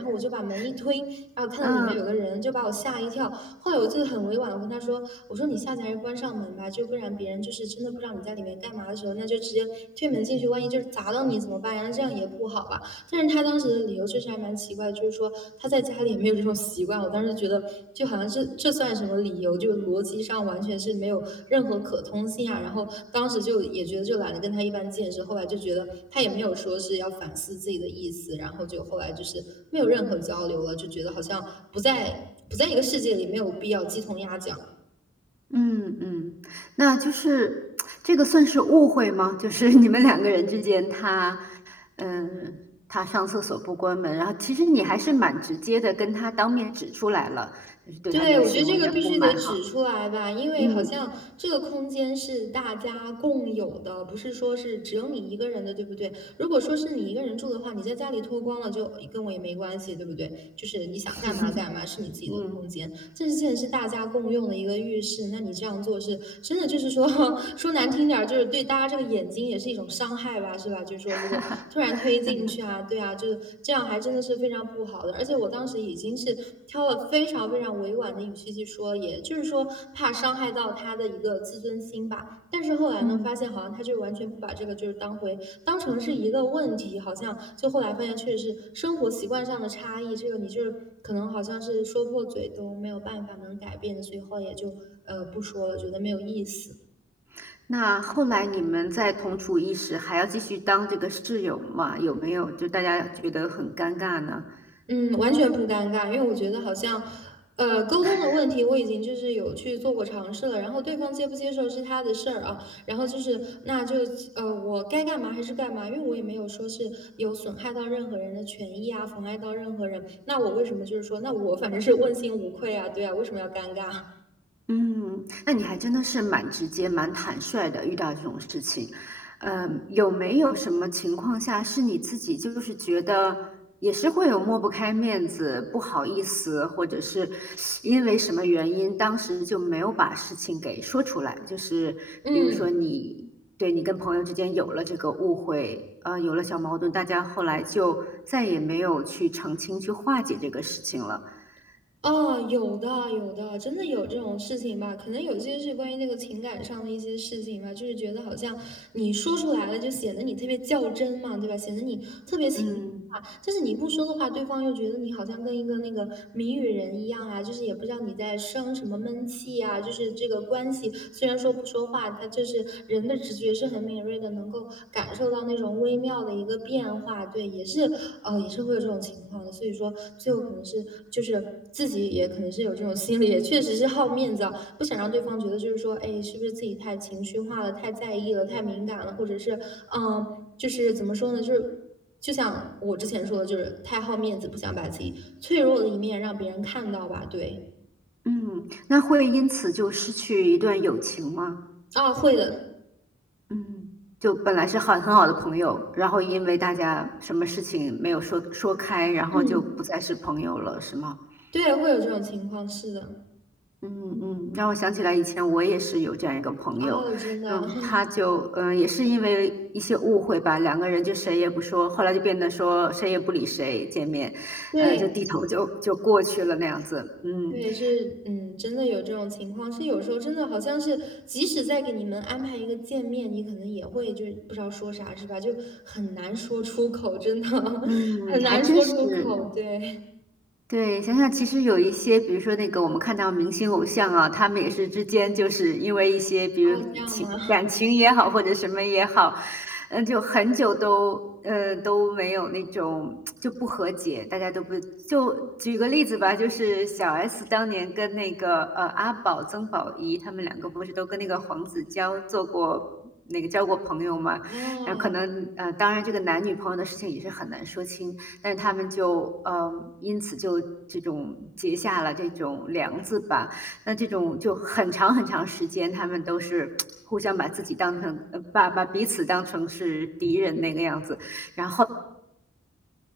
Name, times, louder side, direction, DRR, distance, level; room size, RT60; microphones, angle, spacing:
voice 1, 0.0-29.4 29.7-32.2 32.5-34.6 48.1-60.3 60.6-82.2 82.5-90.7 91.0-94.7 95.1-96.8 104.9-124.0 142.2-142.7 152.0-162.8 163.1-181.4 181.7-190.3 190.6-191.7 192.2-197.6 201.9-202.6 209.3-209.6 211.5-213.2 216.8-218.0 224.7-225.1 227.5-240.0 246.6-247.5 264.5-265.2, right 1 dB, 30° right, 7 dB, 3.1 m, -28 dB
voice 2, 1.6-2.0 35.5-42.6 42.9-49.5 50.6-51.0 61.1-61.6 62.3-62.6 71.1-71.6 71.9-72.6 83.0-83.3 97.3-104.4 108.0-108.2 124.7-133.4 133.8-143.3 143.6-151.2 162.6-163.0 198.3-201.6 203.5-203.9 204.2-209.6 209.9-211.2 213.8-227.9 237.9-239.5 240.7-262.8 263.3-276.7 277.1-281.8, right 1 dB, 10° right, 5 dB, 2.2 m, -25 dB
26.0 x 22.0 x 5.2 m, 0.75 s
head